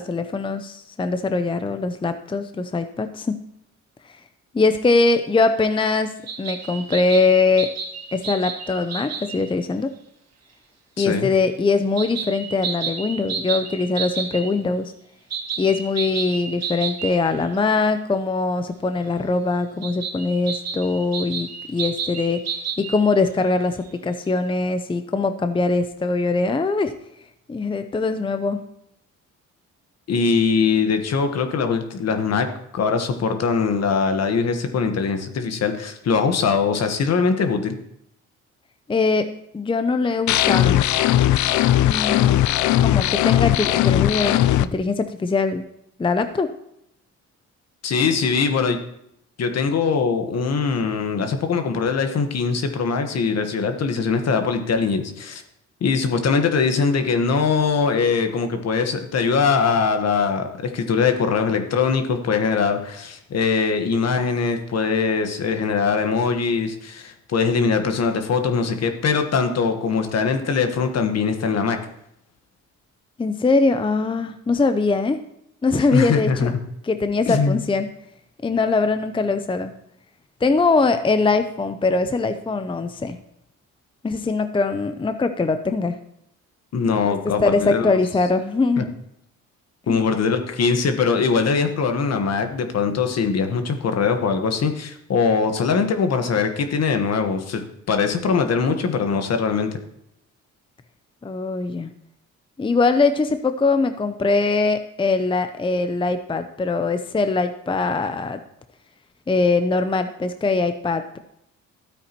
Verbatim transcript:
teléfonos se han desarrollado, los laptops, los iPads. Y es que yo apenas me compré esta laptop Mac que estoy utilizando. Y, sí. es de, y es muy diferente a la de Windows. Yo he utilizado siempre Windows. Y es muy diferente a la Mac, cómo se pone la arroba, cómo se pone esto y, y, este de, y cómo descargar las aplicaciones y cómo cambiar esto. Yo de, ay, y de todo es nuevo. Y de hecho creo que la ulti- las Mac ahora soportan la, la iOS este con inteligencia artificial. ¿Lo has usado? O sea, ¿sí realmente es útil? Eh, yo no lo he usado. Como que tenga que inteligencia artificial la laptop. Sí, sí vi, bueno, yo tengo un... Hace poco me compré el iPhone quince Pro Max y recibí la actualización esta de Apple Intelligence. Y supuestamente te dicen de que no, eh, como que puedes, te ayuda a la escritura de correos electrónicos, puedes generar eh, imágenes, puedes eh, generar emojis, puedes eliminar personas de fotos, no sé qué, pero tanto como está en el teléfono, también está en la Mac. ¿En serio? Ah, no sabía, ¿eh? No sabía, de hecho, que tenía esa función. Y no, la verdad, nunca lo he usado. Tengo el iPhone, pero es el iPhone once. Ese sí no creo, no creo que lo tenga. No, Este a está partir de los, desactualizado. como a partir de los quince, pero igual deberías probarlo en la Mac, de pronto si envías muchos correos o algo así, o solamente como para saber qué tiene de nuevo. Se- parece prometer mucho, pero no sé realmente. Oh, ya. Igual, de hecho, hace poco me compré el, i- el iPad, pero es el iPad eh, normal. Es que hay iPad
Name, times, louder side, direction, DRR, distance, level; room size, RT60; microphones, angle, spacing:
voice 1, 0.0-3.3 4.5-6.1 6.4-7.7 8.1-9.9 11.0-14.9 15.6-22.4 22.8-26.9 27.5-28.6 38.9-39.3 39.5-40.8 41.8-42.4 42.8-45.7 46.0-46.5 73.2-75.2 75.6-76.5 76.8-77.9 78.4-79.7 80.4-83.2 84.0-86.0 87.0-87.1 87.4-88.9 89.9-90.0 101.2-101.9 102.6-108.4 109.3-111.2, left 3 dB, 15° left, 9 dB, 0.6 m, -22 dB
sound 1, 6.3-9.5 12.0-14.5 15.3-17.5 17.7-17.8 19.8-23.0, right 6 dB, 60° right, 1.9 m, -31 dB
voice 2, 11.0-11.3 30.1-32.5 32.7-37.8 47.8-48.8 49.4-55.4 55.8-71.8 75.9-76.5 77.3-77.6 86.7-87.9 88.8-88.9 89.9-97.6 97.9-99.7, left 5 dB, 55° left, 6 dB, 1.4 m, -21 dB
sound 2, 40.3-44.7, left 13 dB, 75° left, 0.5 m, -18 dB
13.0 x 8.4 x 3.0 m, 0.76 s
cardioid pair, 90°, 30 cm